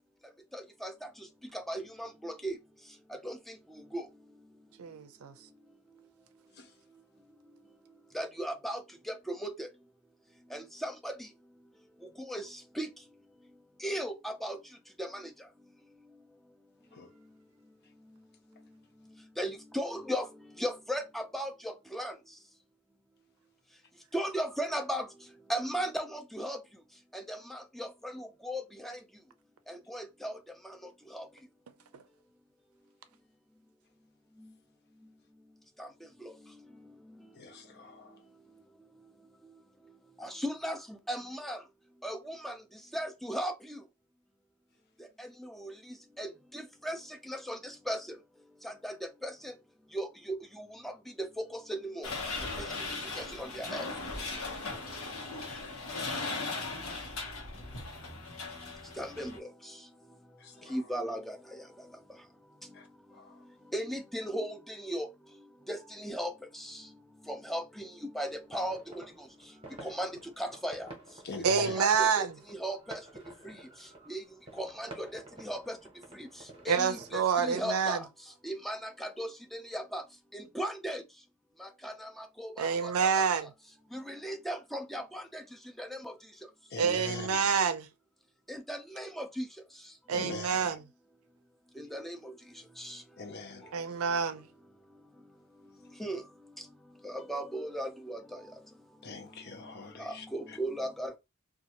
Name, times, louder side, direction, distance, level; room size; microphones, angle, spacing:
voice 1, 0.5-0.9 1.5-2.6 3.2-3.4 3.9-4.1 8.1-8.8 9.1-9.7 10.5-11.1 12.2-12.9 13.8-14.6 15.0-15.3 19.4-20.3 20.6-22.1 24.1-25.1 25.5-26.6 27.1-29.0 29.7-30.4 30.6-30.8 31.1-31.2 35.8-35.9 36.2-36.3 40.2-41.6 42.0-42.6 42.9-43.8 45.2-45.7 46.2-47.0 47.3-48.0 48.6-49.0 49.2-49.5 49.9-52.1 52.6-52.7 53.2-53.9 59.0-59.5 60.7-61.6 63.7-65.1 65.7-66.8 67.3-67.9 68.1-69.0 69.8-70.9 71.5-73.0 73.4-73.6 74.1-74.2 74.5-75.8 76.1-76.3 76.7-78.1 78.4-80.0 80.3-81.0 81.6-83.3 83.9-85.4 85.8-86.1 88.5-89.5 91.8-92.3 92.8-93.0 96.0-96.2 97.0-98.4 100.0-101.2, equal, ahead, 0.4 m, -37 dB
voice 2, 4.8-5.3 71.4-72.3 76.7-78.0 82.6-83.5 86.8-87.9 90.1-90.8 93.7-94.5, right 6 dB, 85° right, 0.5 m, -28 dB
voice 3, 37.3-38.2 54.5-54.8 56.7-57.0 60.4-60.8 62.7-62.9 63.1-63.4 69.8-69.9 71.2-71.8 86.7-87.6 90.1-90.8 93.2-93.9 99.0-100.6, left 3 dB, 50° left, 0.6 m, -44 dB
sound 1, 52.0-59.4, left 3 dB, 80° left, 1.0 m, -38 dB
sound 2, 68.2-77.2, right 2 dB, 25° right, 0.9 m, -51 dB
2.6 x 2.4 x 2.8 m
head